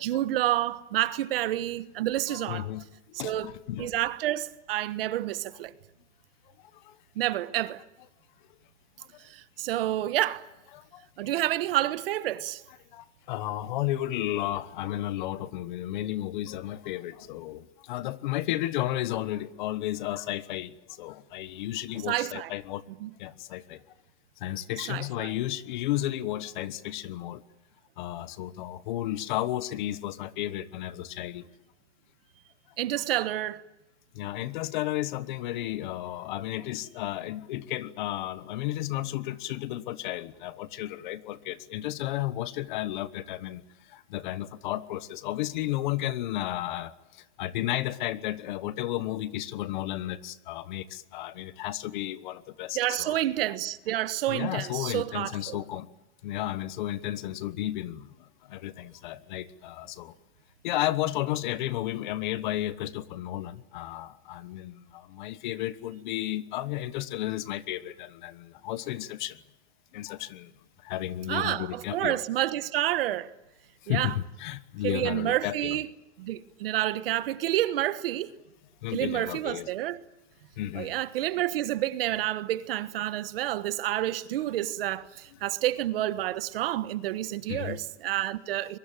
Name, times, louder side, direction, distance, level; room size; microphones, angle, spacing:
voice 1, 0.0-2.6 3.1-5.7 7.2-7.8 9.2-10.5 11.2-12.6 22.0-22.5 23.0-23.1 24.9-25.3 32.8-33.6 52.7-55.6 71.3-73.3 73.9-74.2 74.8-75.9 76.2-78.3 78.9-80.0 80.7-88.8, right 14 dB, 55° right, 1.3 m, -29 dB
voice 2, 2.3-2.9 3.2-3.9 11.2-11.3 12.9-20.7 21.0-22.8 23.2-23.8 24.4-27.4 28.0-31.4 34.2-43.6 44.1-46.9 47.4-53.2 54.3-55.9 56.2-58.1 58.5-60.1 60.6-69.4 69.9-70.5 70.8-72.2 73.9-75.8 78.8-79.7 80.6-80.9 87.5-87.8, left 14 dB, 45° left, 1.2 m, -33 dB
24.5 x 22.5 x 9.0 m
supercardioid pair, 175°, 35 cm